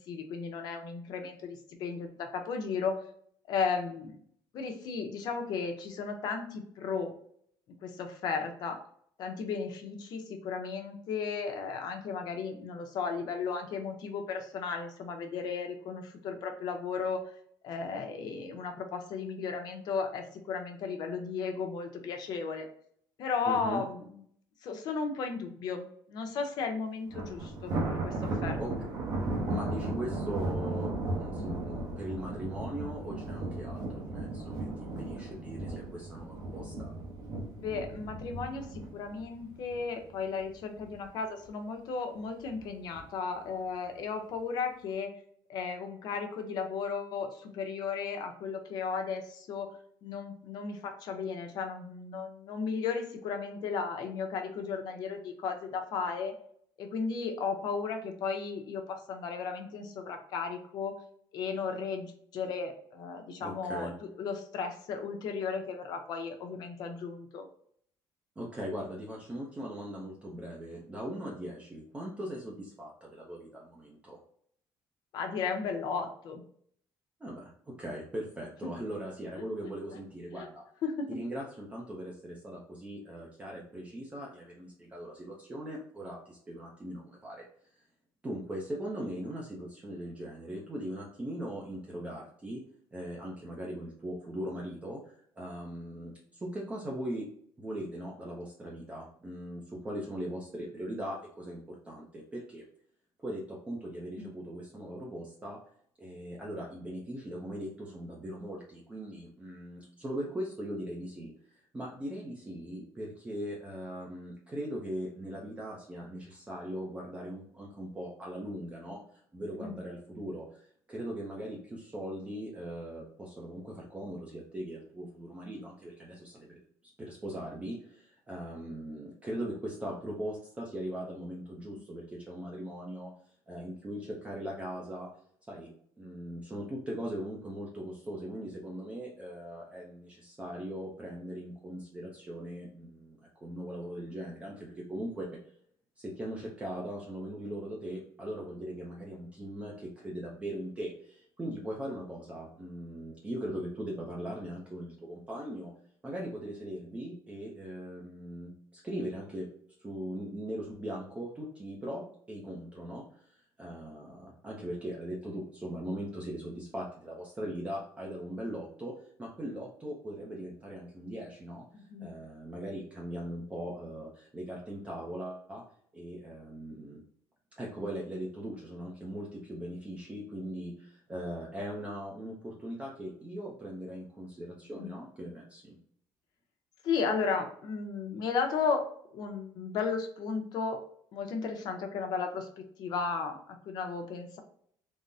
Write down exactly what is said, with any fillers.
mensili, quindi non è un incremento di stipendio da capogiro. Ehm, quindi sì, diciamo che ci sono tanti pro in questa offerta, tanti benefici sicuramente, ehm, anche magari, non lo so, a livello anche emotivo personale, insomma, vedere riconosciuto il proprio lavoro, ehm, e una proposta di miglioramento è sicuramente a livello di ego molto piacevole. Mh-mh. Però, mhmm, so sono un po' in dubbio. Non so se è il momento giusto per questa offerta. Oc ma dici questo, mhmm, s mhmm, per il matrimonio o c'è anche altro di mezzo che ti impedisce di dire sì a questa nuova proposta? Beh, matrimonio sicuramente, poi la ricerca di una casa sono molto molto impegnata, ehm, e ho paura che, ehm, un carico di lavoro superiore a quello che ho adesso non non mi faccia bene, cioè non non non migliori sicuramente la il mio carico giornaliero di cose da fare e quindi ho paura che poi io possa andare veramente in sovraccarico e non reggere, ehm, diciamo Okay. tu lo stress ulteriore che verrà poi ovviamente aggiunto. Okay, guarda, ti faccio un'ultima domanda molto breve. Da uno a dieci, quanto sei soddisfatta della tua vita al momento? Ma direi un bell'otto. Vabbè, okay, perfetto. Allora sì, era quello che volevo sentire. Guarda, ti ringrazio intanto per essere stata così, ehm, chiara e precisa e avermi spiegato la situazione. Ora ti spiego un attimino come fare. Dunque, secondo me in una situazione del genere tu devi un attimino interrogarti, ehm, anche magari con il tuo futuro marito, uhm, su che cosa voi volete, no, dalla vostra vita, mhmm, su quali sono le vostre priorità e cosa è importante. Perché tu hai detto appunto di aver Mh. ricevuto questa nuova proposta, ehm, allora i benefici da come hai detto son davvero molti, quindi, mhmm, solo per questo io direi di sì. Ma direi di sì perché, ehm, credo che nella vita sia necessario guardare un anche un po' alla lunga, no, ovvero guardare Mh-mh. al futuro. Credo che magari più soldi, ehm, possano comunque far comodo sia a te che al tuo futuro marito, anche perché adesso state per s per sposarvi. Ehm, credo che questa proposta sia arrivata al momento giusto, perché c'è un matrimonio, ehm, in più il cercare la casa, sai, mhmm, sono tutte cose comunque molto costose, quindi secondo me, ehm, è necessario prendere in considerazione, mhmm, ecco, un nuovo lavoro del genere, anche perché comunque se ti hanno cercata, sono venuti loro da te, allora vuol dire che magari è un team che crede davvero in te. Quindi puoi fare una cosa, mhmm, io credo che tu debba parlarne anche con il tuo compagno, magari potete sedervi e, ehm, scrivere anche su n nero su bianco tutti i pro e i contro, no, Ehm, anche perché l'hai detto tu, insomma al momento siete soddisfatti della vostra vita, hai dato un bell'otto, ma quell'otto potrebbe diventare anche un dieci, no, Mh-mh. ehm, magari cambiando un po', uhm, le carte in tavola e, ehm, ecco poi l'hai l'hai detto tu, ci sono anche molti più benefici, quindi, ehm, è una un'opportunità che io prenderei in considerazione, Mh-mh. no, che ne pensi? Sì, allora, mhmm, mi hai dato un bello spunto, molto interessante, anche una bella prospettiva a cui non avevo pensato.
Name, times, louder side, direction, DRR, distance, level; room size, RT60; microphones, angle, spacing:
voice 1, 0.0-3.0 3.5-4.2 4.5-7.1 7.8-8.8 9.2-17.2 17.6-22.7 23.2-24.1 24.6-28.1 28.4-28.6 37.6-45.1 45.5-49.7 50.0-56.3 56.8-60.9 61.3-63.9 64.2-67.5 75.1-76.4 80.3-80.5 80.8-81.2 104.2-104.3 119.5-119.8 131.7-131.8 171.7-172.1 184.7-184.9 186.8-188.8 189.1-190.8 191.1-194.4, left 5 dB, 60° left, 4 dB, 0.6 m, -35 dB
voice 2, 23.5-23.8 28.6-28.7 29.5-36.9 63.4-64.0 68.4-74.2 77.2-80.6 81.1-87.5 88.2-92.6 92.9-97.3 97.6-102.6 103.2-105.6 106.0-119.0 119.3-126.6 127.0-133.1 133.5-135.1 135.5-135.7 136.0-145.3 146.0-155.7 156.0-159.5 159.8-163.3 163.6-168.9 169.2-171.6 172.0-175.6 175.9-177.0 177.6-185.8, equal, 15° right, -3 dB, 0.5 m, -40 dB
Thunder, 27.1-40.4 40.8-41.1 41.5-41.6 42.4-43.0, right 2 dB, 55° right, 0.7 m, -36 dB
3.7 x 2.0 x 2.6 m, 0.63 s
cardioid pair, 140°, 8 cm